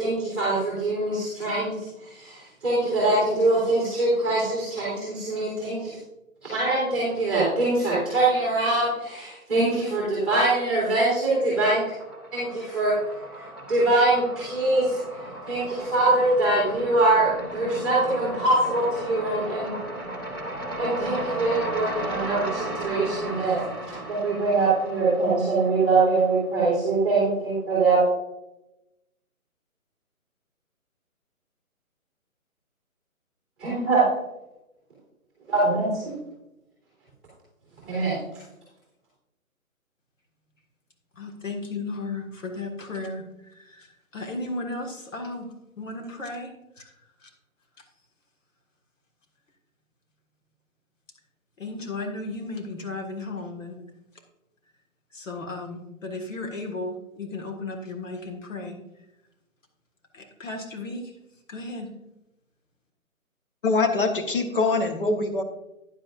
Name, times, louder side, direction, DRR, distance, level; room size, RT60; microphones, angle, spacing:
voice 1, 0.0-6.0 6.4-11.8 12.3-12.9 13.3-13.4 13.7-15.0 15.5-19.7 20.8-23.6 23.9-28.0 33.6-34.0 35.5-36.1 37.9-38.2, right 2 dB, ahead, -7 dB, 2.4 m, -23 dB
sound 1, 10.9-11.0 11.2-26.3, right 1 dB, 15° left, 0.8 m, -36 dB
voice 2, 41.1-45.5 45.8-46.9 47.2-47.3 51.6-53.8 55.1-58.8 60.1-61.2 61.5-61.9, left 2 dB, 60° left, 3 dB, 1.8 m, -35 dB
voice 3, 63.6-65.4, left 3 dB, 40° left, 5 dB, 1.2 m, -23 dB
10.5 x 10.5 x 2.5 m, 0.92 s
hypercardioid pair, 170°, 43 cm